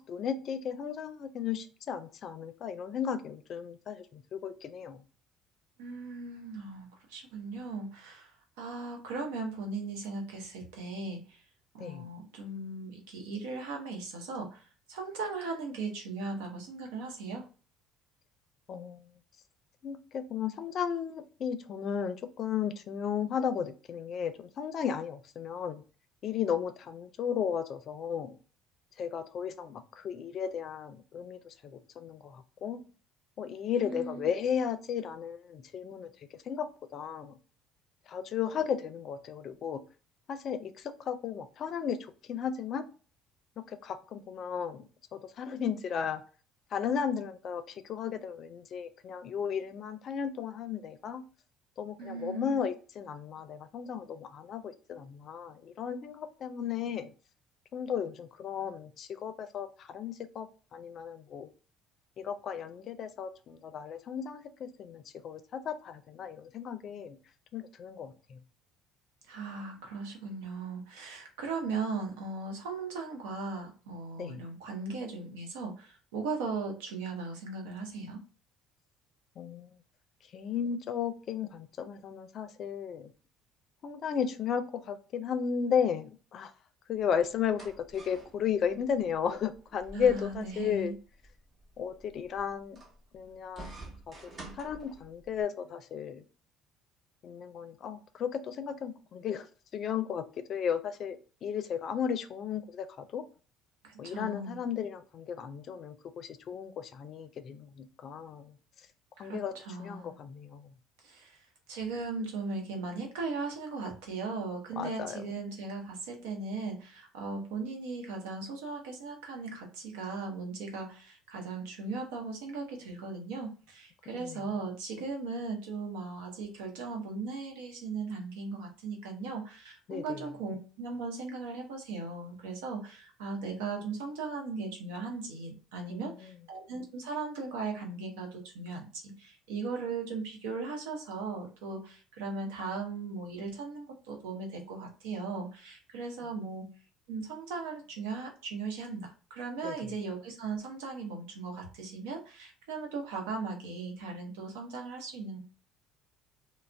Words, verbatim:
눈에 띄게 성장하기는 쉽지 않지 않을까?' 이런 생각이 요즘 사실 좀 들고 있긴 해요. 음. 아 그러시군요. 아 그러면 본인이 생각했을 때 네. 어 좀 이렇게 일을 함에 있어서 성장을 하는 게 중요하다고 생각을 하세요? 어 생각해 보면 성장이 저는 쪼끔 중요하다고 느끼는 게 좀 성장이 아예 없으면 일이 너무 단조로워져서 제가 더 이상 막 그 일에 대한 의미도 잘 못 찾는 것 같고 '어 이 일을 내가 왜 음. 해야지?'라는 질문을 되게 생각보다 자주 하게 되는 것 같아요. 그리고 사실 익숙하고 막 편한 게 좋긴 하지만 이렇게 가끔 보면 저도 사람인지라 다른 사람들과 비교하게 되면 왠지 '그냥 요 일만 팔 년 동안 하는 내가 너무 그냥 머물러 음. 있진 않나. 내가 성장을 너무 안 하고 있진 않나.' 이런 생각 때문에 좀 더 요즘 그런 직업에서 다른 직업 아니면은 뭐 '이것과 연계돼서 좀 더 나를 성장시킬 수 있는 직업을 찾아봐야 되나?' 이런 생각이 좀 더 드는 것 같아요. 아 그러시군요. 그러면 어 성장과 어 네. 이런 관계 중에서 뭐가 더 중요하다고 생각을 하세요? 어 개인적인 관점에서는 사실 성장이 중요할 것 같긴 한데 아 그게 말씀해 보니까 되게 고르기가 힘드네요. 관계도 아 네. 사실 어딜 일하느냐 가도 사람 관계에서 사실 있는 거니까 어 그렇게 또 생각해 보니까 관계가 더 중요한 것 같기도 해요. 사실 일이 제가 아무리 좋은 곳에 가도 뭐 그쵸. 일하는 사람들이랑 관계가 안 좋으면 그곳이 좋은 곳이 아니게 되는 거니까 관계가 더 그렇죠. 중요한 것 같네요. 지금 좀 이렇게 많이 헷갈려 하시는 것 같아요. 근데 맞아요. 지금 제가 봤을 때는 어 본인이 가장 소중하게 생각하는 가치가 뭔지가 가장 중요하다고 생각이 들거든요. 그렇네요. 그래서 지금은 좀 어 아직 결정을 못 내리시는 단계인 것 같으니깐요. 뭔가 좀 네네. 곰 한번 생각을 해 보세요. 그래서 '아 내가 좀 성장하는 게 중요한지 아니면 음. 나는 좀 사람들과의 관계가 더 중요한지.' 이거를 좀 비교를 하셔서 또 그러면 다음 뭐 일을 찾는 것도 도움이 될 것 같아요. 그래서 뭐 음 성장을 중요하 중요시한다. 그러면 네네. 이제 여기서는 성장이 멈춘 것 같으시면 그러면 또 과감하게 다른 또 성장을 할 수 있는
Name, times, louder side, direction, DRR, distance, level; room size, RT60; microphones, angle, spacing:
voice 1, 0.1-5.0 11.8-12.1 18.7-19.1 19.8-25.8 26.2-28.4 29.0-32.8 33.4-36.1 36.5-36.7 36.9-37.4 38.1-39.8 40.3-42.8 43.6-46.2 46.7-51.2 51.8-57.1 57.7-60.5 60.7-61.5 62.2-67.2 67.5-68.4 74.2-74.5 79.4-79.7 80.3-83.1 83.8-86.5 86.9-90.9 91.8-92.8 93.1-93.7 94.1-94.2 94.5-96.2 97.2-99.5 99.7-100.2 100.5-103.2 104.0-108.5 109.2-109.5 109.8-110.7 114.8-115.4 124.1-124.4 129.9-130.2 135.9-136.4 149.6-149.7, left 7 dB, 55° left, 10 dB, 0.4 m, -34 dB
voice 2, 5.8-8.3 8.6-11.4 11.7-17.4 33.8-34.3 52.0-52.6 69.3-78.2 89.9-90.9 103.8-104.6 109.2-110.1 111.0-146.7 147.1-155.4, right 4 dB, 85° right, 2 dB, 0.7 m, -38 dB
sound 1, 87.0-95.4, right 2 dB, 35° right, 1.1 m, -51 dB
2.4 x 2.0 x 3.3 m, 0.37 s
supercardioid pair, 75°, 0 cm